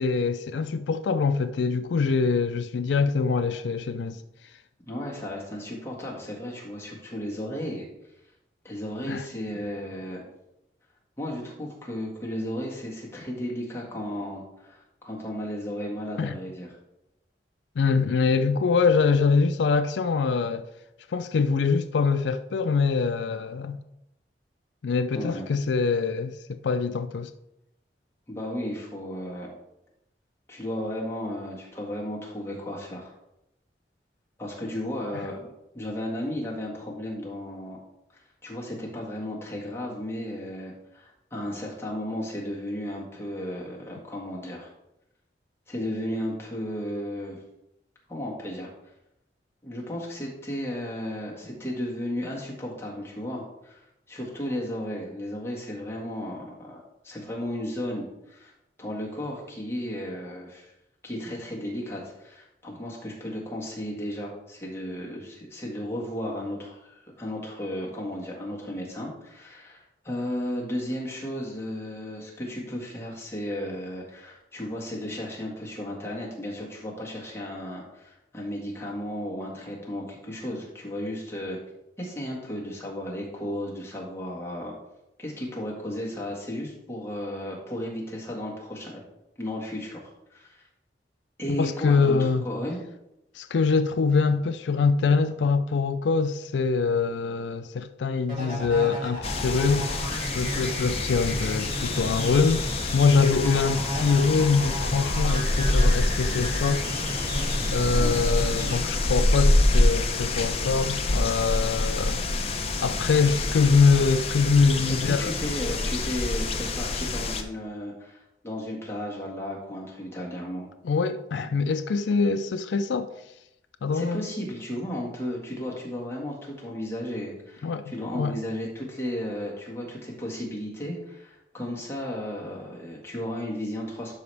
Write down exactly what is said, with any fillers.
Et c'est insupportable en fait. Et du coup, j'ai, je suis directement allé chez, chez le médecin. Ouais, ça reste insupportable, c'est vrai, tu vois, surtout les oreilles. Les oreilles, c'est... euh, Moi, je trouve que, que les oreilles, c'est c'est très délicat quand, quand on a les oreilles malades, à vrai dire. Hum, Et du coup, ouais, j'a- j'avais vu sa réaction. Euh, je pense qu'elle voulait juste pas me faire peur, mais, euh, mais peut-être que Ouais. c'est, c'est pas évident tout ça. Bah oui, il faut... euh, Tu dois vraiment, euh, tu dois vraiment trouver quoi faire. Parce que tu vois, euh, j'avais un ami, il avait un problème dans... Tu vois, c'était pas vraiment très grave, mais euh, à un certain moment, c'est devenu un peu... euh, comment dire? C'est devenu un peu... euh, Comment on peut dire? Je pense que c'était euh, c'était devenu insupportable, tu vois. Surtout les oreilles. Les oreilles, c'est vraiment, euh, c'est vraiment une zone dans le corps qui est, euh, qui est très très délicate. Donc moi, ce que je peux te conseiller déjà, c'est de, c'est c'est de revoir un autre, un autre, euh, comment dire, un autre médecin. Euh, deuxième chose, euh, ce que tu peux faire, c'est, euh, tu vois, c'est de chercher un peu sur Internet. Bien sûr, tu vas pas chercher un, un médicament ou un traitement, quelque chose. Tu vas juste euh, essayer un peu de savoir les causes, de savoir euh, qu'est-ce qui pourrait causer ça. C'est juste pour, euh, pour éviter ça dans le prochain, dans le futur. Et Parce quoi d'autre, que quoi, ouais? ce que j'ai trouvé un peu sur Internet par rapport aux causes, c'est euh, certains ils disent euh, un petit rhume, peut, peut, peut dire euh, plutôt un rhume. Moi j'avais eu un petit rhume, franchement, est-ce que c'est est-ce que c'est ça? Euh, donc je crois pas que c'est- que ce soit ça. Euh, après, ce que je me, ce que je me Est-ce que tu disais, t'es, euh, tu t'es, t'es parti dans une, euh, dans une plage, un lac ou un truc dernièrement? ouais, mais est-ce que c'est, ce serait ça? C'est Attends, possible, tu vois, on peut, tu dois, tu dois vraiment tout envisager. ouais, Tu dois ouais. envisager toutes les, euh, tu vois, toutes les possibilités. Comme ça, euh, tu auras une vision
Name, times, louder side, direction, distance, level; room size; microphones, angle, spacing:
voice 1, 0.0-4.2 9.1-9.2 16.2-16.3 17.8-20.7 21.1-23.8 24.8-27.3 91.6-92.5 93.3-99.9 100.3-102.6 102.9-106.8 107.7-112.6 112.8-115.3 120.8-123.1 123.8-124.3 127.6-128.3, left 4 dB, 85° left, 0.4 m, -24 dB
voice 2, 4.8-7.9 8.6-10.3 11.2-16.7 25.1-25.4 28.3-29.5 30.5-33.1 34.4-35.5 35.7-37.8 38.4-44.7 45.7-47.4 48.1-48.7 49.6-56.8 57.0-58.5 58.8-60.7 61.0-81.6 82.0-84.7 85.2-89.0 89.4-90.6 91.4-92.8 107.8-108.3 113.5-113.6 114.9-120.7 123.9-134.1, equal, 15° left, 1.7 m, -34 dB
sound 1, 98.3-108.7, equal, 45° right, 2.8 m, -33 dB
sound 2, 99.2-117.4, left 2 dB, 35° left, 0.7 m, -26 dB
12.0 x 4.9 x 3.4 m
head